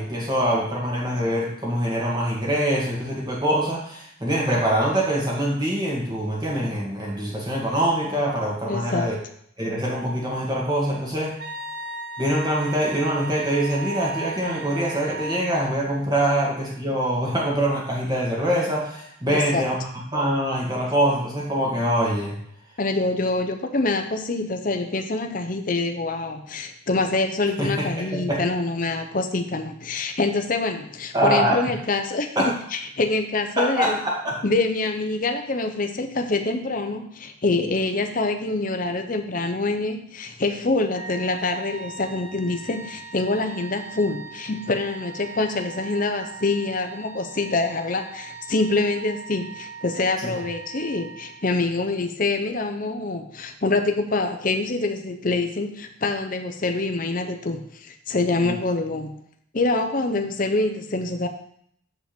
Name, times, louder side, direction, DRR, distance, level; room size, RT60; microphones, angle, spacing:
voice 1, 0.0-9.2 9.6-11.4 12.2-22.4 27.6-28.4 31.1-31.6 32.4-32.5 33.6-34.4 50.2-50.3 58.4-58.6, right 1 dB, 20° right, -3 dB, 1.9 m, -24 dB
voice 2, 8.7-9.1 16.2-16.3 19.3-19.6 22.8-34.0 34.4-59.1 59.5-61.3, left 3 dB, 40° left, 5 dB, 0.7 m, -25 dB
Wind instrument woodwind instrument, 11.4-15.7, right 3 dB, 50° right, 0.6 m, -35 dB
Wind instrument woodwind instrument 2, 40.9-51.7, right 4 dB, 65° right, 2.9 m, -40 dB
7.6 x 5.2 x 5.1 m, 0.68 s
head